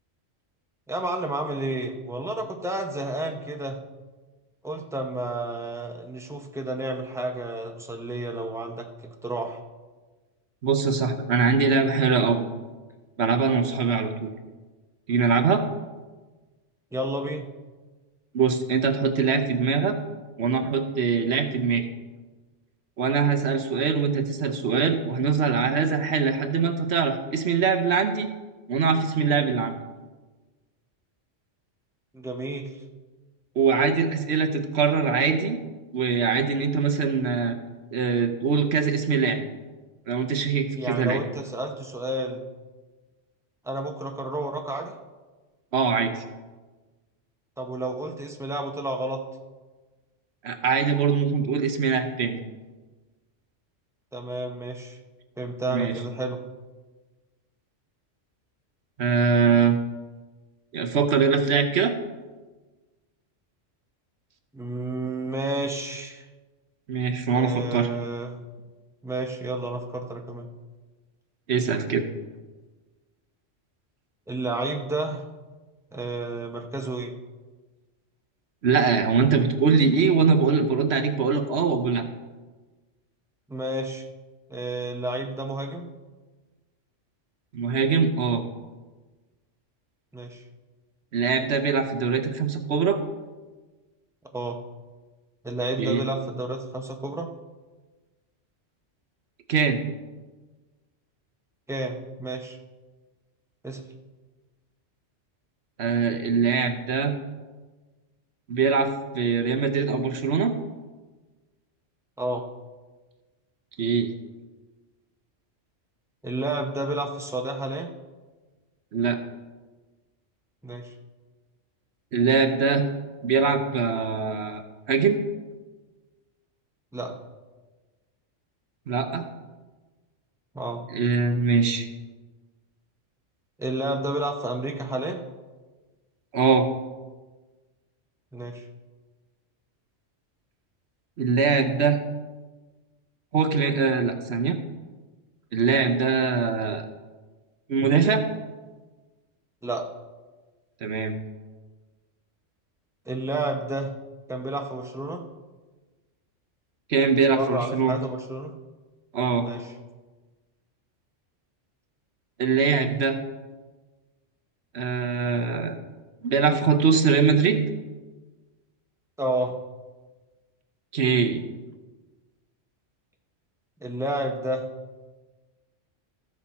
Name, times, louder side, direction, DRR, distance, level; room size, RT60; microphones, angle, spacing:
voice 1, 0.9-3.8 4.6-8.9 9.2-9.6 16.9-17.4 32.1-32.7 40.7-42.4 43.7-44.9 47.6-49.2 54.1-55.0 55.4-56.4 64.5-66.3 67.3-68.4 69.0-70.5 74.3-75.2 75.9-77.1 83.5-84.1 84.5-85.9 90.1-90.4 94.3-94.6 95.4-97.3 101.7-102.6 103.6-103.8 112.2-112.4 116.2-117.9 120.6-120.9 126.9-127.1 130.5-130.8 133.6-135.2 138.3-138.6 149.6-149.9 153.1-153.9 154.3-155.2 157.3-158.5 159.4-159.7 169.2-169.5 173.8-174.7, right 2 dB, 5° right, 3 dB, 0.6 m, -30 dB
voice 2, 10.6-12.4 13.2-14.3 15.1-15.7 18.3-20.0 20.4-21.8 23.0-28.3 28.7-29.7 33.6-35.6 35.9-37.6 37.9-39.4 40.1-41.2 45.7-46.2 50.4-52.4 55.7-55.9 59.0-59.8 60.7-61.9 66.9-67.9 71.5-72.1 78.6-82.0 87.5-88.4 91.1-93.0 95.8-96.0 99.5-99.8 105.8-107.1 108.5-110.5 113.8-114.1 118.9-119.2 122.1-122.8 123.2-124.6 124.9-125.2 128.9-129.2 130.9-131.9 136.3-136.7 141.2-142.0 143.3-144.6 145.5-146.9 147.7-148.3 150.8-151.2 156.9-158.0 159.1-159.5 162.4-163.2 164.7-165.7 166.2-167.6 170.9-171.4, right 5 dB, 60° right, 7 dB, 1.0 m, -22 dB
14.0 x 6.5 x 4.2 m, 1.3 s
omnidirectional pair, 1.3 m